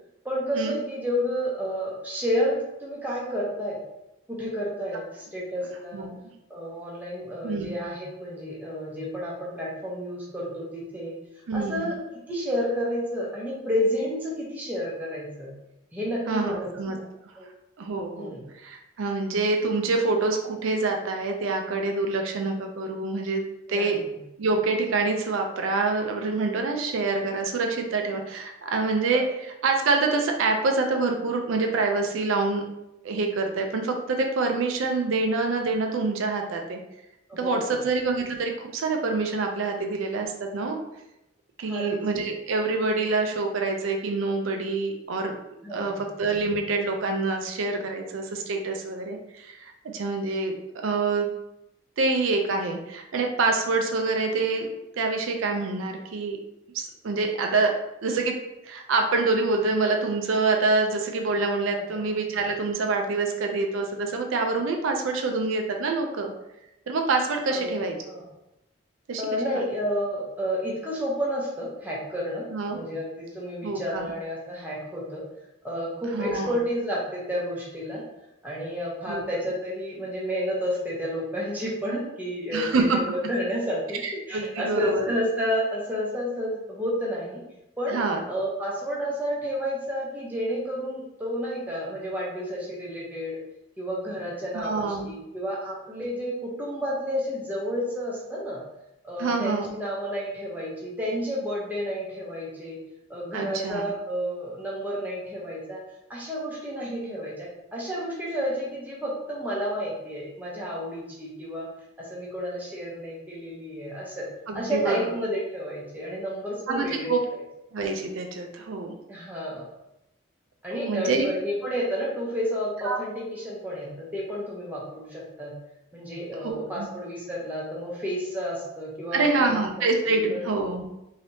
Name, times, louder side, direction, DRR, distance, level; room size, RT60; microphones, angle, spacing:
voice 1, 0.2-3.8 4.3-6.1 6.5-11.1 11.5-12.0 12.3-15.5 15.9-16.7 17.4-17.5 18.1-18.4 23.7-24.2 29.1-29.2 37.3-37.8 41.7-42.0 45.6-46.1 61.7-62.0 67.5-68.2 69.2-72.4 72.7-75.2 75.6-78.0 78.4-87.4 87.8-88.0 88.3-93.4 93.8-98.6 99.0-102.8 103.1-105.8 106.1-111.7 112.0-114.3 114.5-117.1 119.1-119.6 120.6-125.5 125.9-130.4, equal, 10° right, -5 dB, 0.7 m, -31 dB
voice 2, 5.9-6.3 7.4-7.7 11.5-11.9 16.3-17.0 17.8-23.4 23.7-24.0 24.4-29.2 29.6-32.6 33.0-36.8 37.4-40.8 41.6-45.3 45.7-50.5 50.8-51.3 52.0-54.7 55.0-56.4 56.7-57.7 58.0-58.4 58.6-66.3 66.9-68.0 69.1-69.6 72.5-72.8 73.6-74.1 76.1-76.5 79.1-79.2 82.5-83.0 84.0-85.1 87.9-88.2 94.5-95.1 99.2-99.7 103.3-103.9 114.5-115.1 116.7-117.2 117.7-118.9 120.7-121.3 122.8-123.0 126.4-126.9 129.1-130.9, right 3 dB, 85° right, 3 dB, 0.4 m, -26 dB
3.3 x 2.7 x 2.7 m, 0.89 s
head